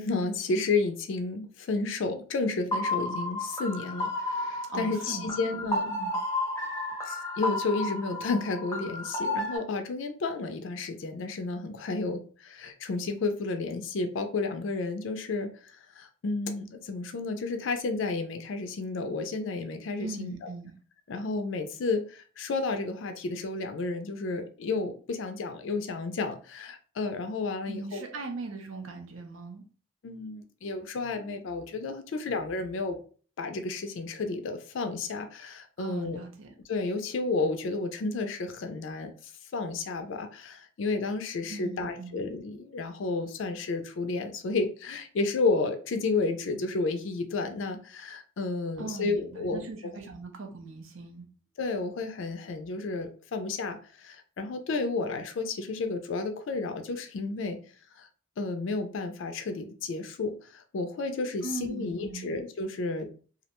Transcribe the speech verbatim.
那其实已经分手正式分手已经四年了，但哦，是期四年，间呢，嗯。又就一直没有断开过联系。然后，啊，中间断了一段时间，但是呢，很快又重新恢复了联系。包括两个人就是，嗯，怎么说呢，就是他现在也没开始新的，我现在也没开始新的。嗯嗯。然后每次说到这个话题的时候，两个人就是又不想讲，又想讲。呃，然后完了以嗯，是后暧昧的这种感觉吗？嗯，也不说暧昧吧，我觉得就是两个人没有把这个事情彻底地放下。嗯，嗯，了解。对，尤其我，我觉得我真的是很难放下吧。因为当时是大学嗯。里，然后算是初恋，所以也是我至今为止就是唯一一段。那嗯，所嗯，以明白，那我确实非常地刻骨铭心。对，我会很很就是放不下。然后对于我来说，其实这个主要的困扰就是因为，呃，没有办法彻底地结束。我会就是心里嗯一直嗯。就是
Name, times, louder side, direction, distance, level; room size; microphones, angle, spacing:
voice 1, 0.0-5.9 7.1-15.5 16.0-20.5 21.1-28.1 30.0-33.0 33.4-36.2 36.7-39.1 39.5-49.6 51.6-57.6 58.0-58.1 58.4-63.1, left 3 dB, 65° left, 0.4 m, -31 dB
sound 1, 2.7-9.6, left 2 dB, 15° left, 0.5 m, -32 dB
voice 2, 4.7-5.3 5.9-6.2 20.0-20.7 27.7-29.6 35.8-36.5 41.5-42.3 48.8-51.3 61.4-62.3, right 3 dB, 80° right, 0.5 m, -39 dB
2.4 x 2.1 x 2.9 m
head